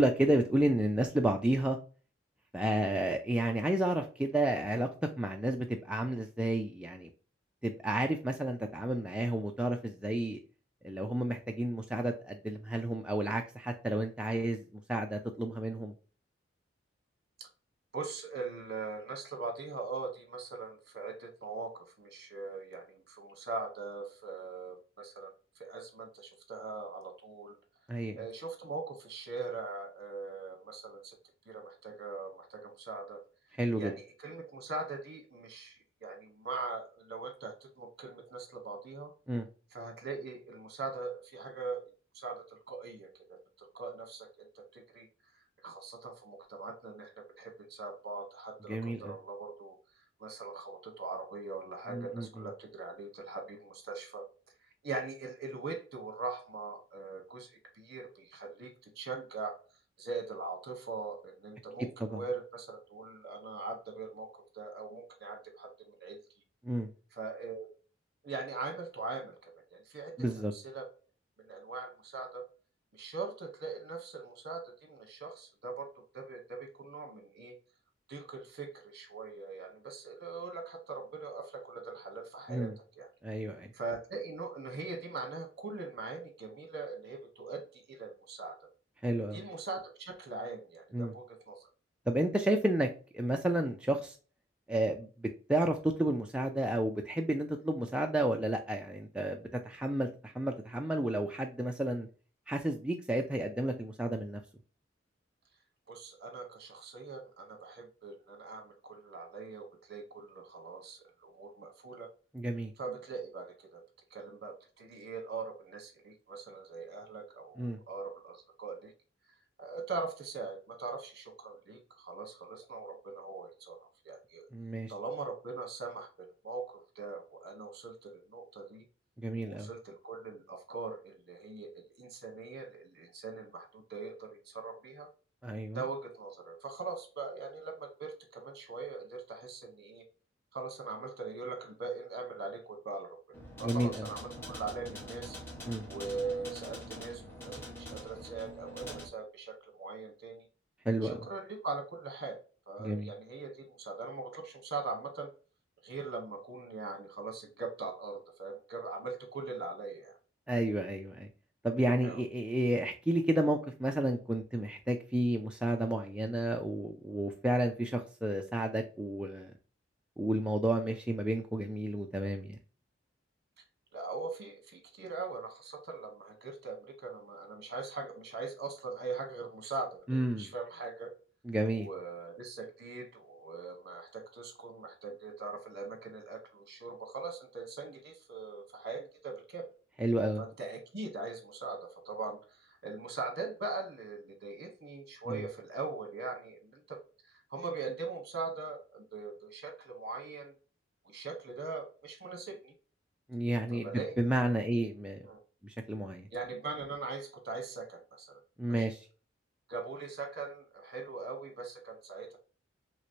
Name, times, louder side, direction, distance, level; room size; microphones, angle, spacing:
voice 1, 0.0-1.8 2.5-4.9 5.2-7.1 7.6-10.4 10.8-14.6 14.9-15.9 27.9-28.2 33.6-33.9 39.3-39.4 48.7-49.1 51.9-52.4 62.0-62.2 66.6-66.9 70.2-70.5 82.5-82.7 83.2-83.7 89.0-89.4 90.9-91.1 92.1-92.9 93.1-94.1 94.7-95.1 95.5-102.1 102.5-104.4 112.3-112.7 117.6-117.8 124.5-124.9 129.2-129.7 135.4-135.8 143.6-144.1 145.7-145.8 150.9-151.1 152.8-153.1 160.5-161.3 161.6-169.5 170.2-172.6 180.1-180.5 181.5-181.9 190.0-190.4 195.3-195.4 203.3-203.9 204.2-205.2 205.6-206.3 208.6-209.0, right 1 dB, 5° right, 0.3 m, -31 dB
voice 2, 17.9-25.3 25.6-27.6 28.2-31.2 31.5-33.2 33.8-39.1 39.7-41.9 42.1-45.1 45.3-49.8 50.2-54.2 54.8-59.6 60.0-64.3 64.5-66.2 67.1-67.7 68.2-70.8 71.5-72.4 72.9-75.9 76.1-77.5 78.1-83.1 83.7-88.7 89.3-91.7 105.9-112.1 112.8-113.8 114.1-118.9 119.6-124.4 124.9-126.1 126.4-128.8 129.4-135.1 135.7-140.0 140.5-145.4 145.9-150.4 151.0-152.4 152.7-155.3 155.8-160.2 162.0-162.2 173.9-181.1 181.7-189.7 190.4-200.5 201.1-202.7 203.7-204.1 204.4-204.6 205.2-205.4 206.3-208.4 208.7-208.9 209.7-212.4, right 4 dB, 60° right, 1.1 m, -41 dB
sound 1, 143.3-149.1, equal, 10° left, 1.0 m, -45 dB
3.3 x 3.1 x 2.6 m
head